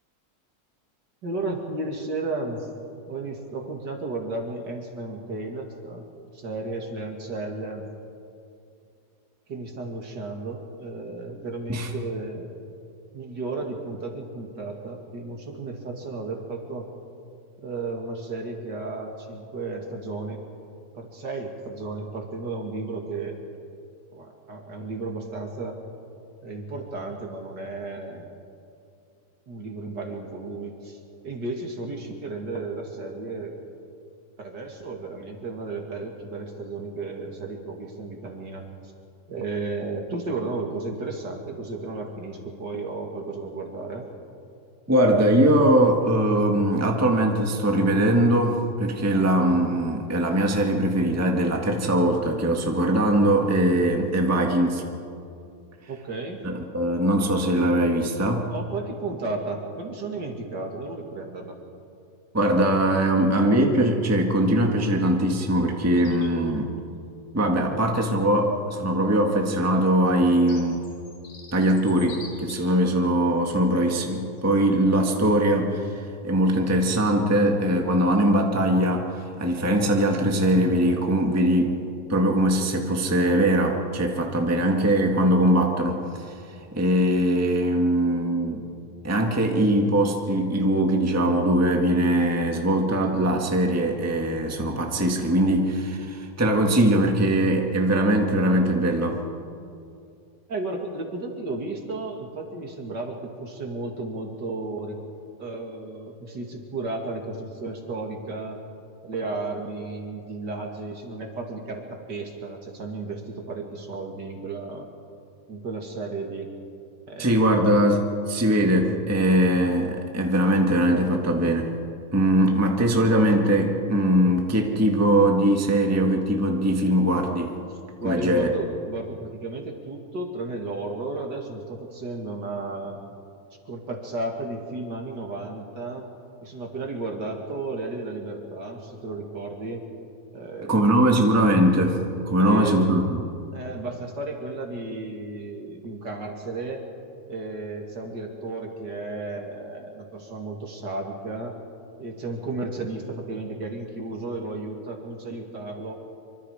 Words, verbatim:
E allora ieri sera ho, iniz- ho continuato a guardarmi Handmaid's Tale, questa serie sulle ancelle che mi stanno uscendo, eh, veramente migliora di puntata in puntata. Io non so come facciano ad aver fatto eh, una serie che ha cinque stagioni, par- sei stagioni, partendo da un libro che insomma, è un libro abbastanza eh, importante, ma non è un libro in vari volumi. E invece sono riusciti a rendere la serie, per adesso, veramente una delle belle- più belle stagioni che, delle serie che ho visto in vita mia. Eh, tu stai guardando qualcosa di interessante, così che non la finisco, poi ho qualcosa da guardare. Guarda, io ehm, attualmente sto rivedendo perché la- mm, è la mia serie preferita, è della terza volta che la sto guardando, è, è Vikings. Ok, Eh, non so se l'hai mai vista. ho qualche puntata, poi mi sono dimenticato, devo riprenderla. Guarda, ehm, a me piace, cioè, continua a piacere tantissimo perché, mh, vabbè, a parte sono, pro- sono proprio affezionato ai- agli attori, che secondo me sono, sono bravissimi. Poi la storia è molto interessante, eh, quando vanno in battaglia, a differenza di altre serie, vedi, com- vedi proprio come se, se fosse vera, cioè è fatta bene anche quando combattono. E, e anche i posti, i luoghi, diciamo, dove viene svolta la serie eh, sono pazzeschi, quindi te la consiglio perché è veramente, veramente bella. Eh, guarda, le puntate che ho visto, infatti mi sembrava che fosse molto, molto, eh, come si dice, curata la ricostruzione storica, le armi, i villaggi, sì, non è fatto di cartapesta, cioè ci hanno investito parecchi soldi in quella, in quella serie lì. Sì, Eh, guarda, si vede, è, è veramente, veramente fatta bene. Mm, ma te solitamente mm, che tipo di serie o che tipo di film guardi come Guarda, io genere? guardo, guardo praticamente tutto tranne l'horror. Adesso mi sto facendo una scorpacciata di film anni novanta. Mi sono appena riguardato Le ali della libertà, non so se te lo ricordi. Eh, Come nome sicuramente, come nome e, sicuramente. eh, basta, la storia è quella di, di un carcere. Eh, c'è un direttore che è una persona molto sadica e c'è un commercialista praticamente che è rinchiuso e lo aiuta, comincia a aiutarlo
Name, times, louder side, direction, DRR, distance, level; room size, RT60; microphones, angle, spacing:
voice 1, 1.2-2.7 3.1-6.1 6.3-7.9 9.5-12.6 13.1-16.9 17.6-20.4 20.9-23.4 24.1-25.8 26.4-28.3 29.5-33.5 34.4-38.7 39.3-44.1 55.9-56.4 58.5-61.6 100.5-105.0 105.4-108.6 109.0-114.9 115.5-116.5 117.1-117.8 128.0-133.0 133.7-136.1 136.4-139.8 140.3-141.2 142.4-143.0 143.5-146.8 147.3-151.5 152.0-155.9, right 3 dB, 35° right, 2 dB, 2.4 m, -33 dB
voice 2, 44.9-54.8 56.4-58.5 62.3-66.7 67.3-70.8 71.5-79.1 79.4-81.8 82.1-86.0 86.3-86.4 86.7-88.6 89.0-99.2 117.2-121.7 122.1-127.5 128.0-128.5 140.7-142.0 142.2-143.2, right 1 dB, 15° right, 2 dB, 0.5 m, -21 dB
sound 1, 66.0-66.4 67.9-68.0 69.1-72.9 73.5-73.7 74.4-74.6, left 4 dB, 60° left, 3.9 m, -46 dB
26.0 x 25.0 x 4.9 m, 2.5 s
omnidirectional pair, 3.8 m